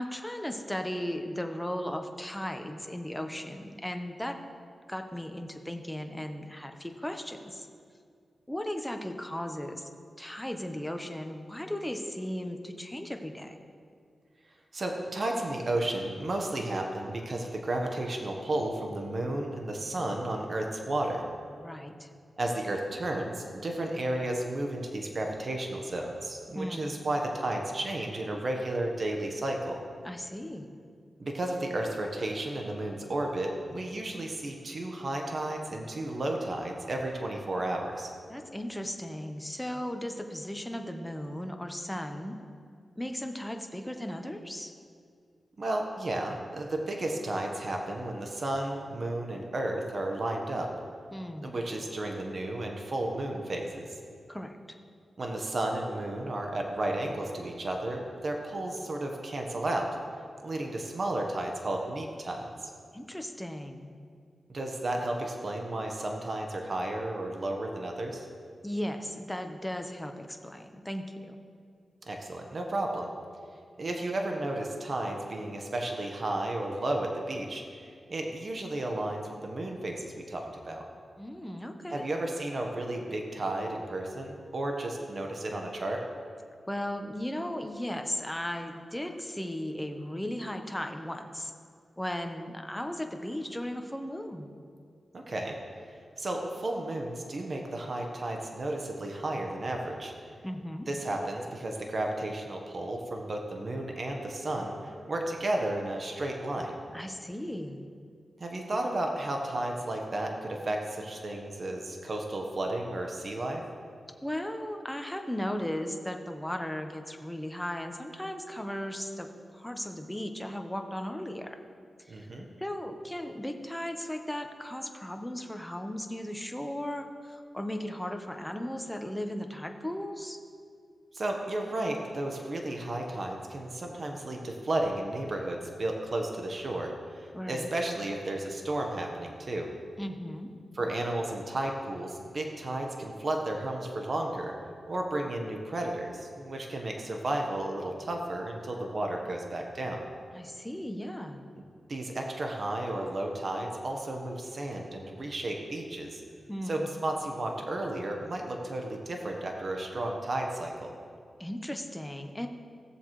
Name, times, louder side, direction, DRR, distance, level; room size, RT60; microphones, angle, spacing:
voice 1, 0.0-4.4 4.9-7.7 8.5-9.9 10.2-13.6 21.6-22.1 26.5-27.0 30.0-30.7 38.3-42.4 43.0-44.7 51.1-51.5 54.3-54.8 62.9-63.9 68.6-71.4 81.2-82.0 86.7-91.5 92.0-94.5 100.4-100.9 106.9-107.9 114.2-119.3 119.5-121.6 122.0-122.3 122.6-130.4 137.3-137.7 140.0-140.5 150.3-151.4 156.5-157.0 161.4-162.5, left 1 dB, 10° left, 5 dB, 1.1 m, -36 dB
voice 2, 14.7-21.2 22.4-29.8 31.2-38.1 45.6-50.7 51.4-53.9 55.2-59.9 60.4-62.7 64.5-68.3 72.1-73.1 73.8-80.8 81.9-86.0 95.1-95.6 96.2-100.1 100.9-106.7 108.4-113.6 122.1-122.5 131.1-139.7 140.7-144.5 144.9-150.0 151.9-156.2 156.7-160.9, right 1 dB, 55° right, 1 dB, 1.3 m, -33 dB
17.0 x 7.5 x 3.3 m, 2.2 s
cardioid pair, 50°, 0 cm